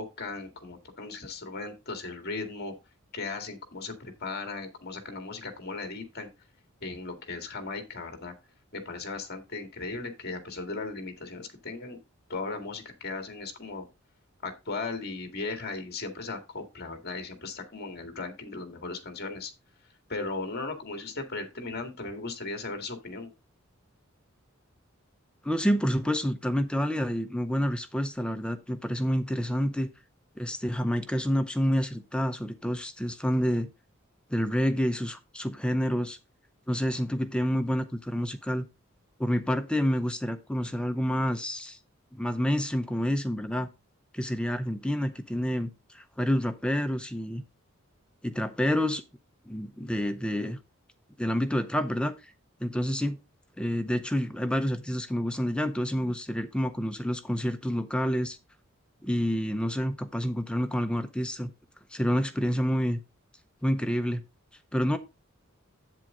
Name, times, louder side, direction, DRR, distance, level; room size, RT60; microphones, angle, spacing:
voice 1, 0.0-2.7 3.1-6.3 6.8-8.3 8.7-12.0 12.3-13.8 14.4-19.5 20.1-23.3, left 3 dB, 50° left, 7 dB, 2.0 m, -37 dB
voice 2, 25.4-29.9 30.4-33.7 34.3-36.2 36.7-38.7 39.2-41.8 42.1-43.7 44.1-47.4 48.2-49.0 49.5-50.6 51.2-52.3 52.6-53.2 53.6-58.4 59.0-61.5 61.9-63.0 63.6-64.2 64.7-65.0, equal, 5° left, 8 dB, 0.6 m, -28 dB
8.3 x 7.6 x 3.8 m, 0.25 s
head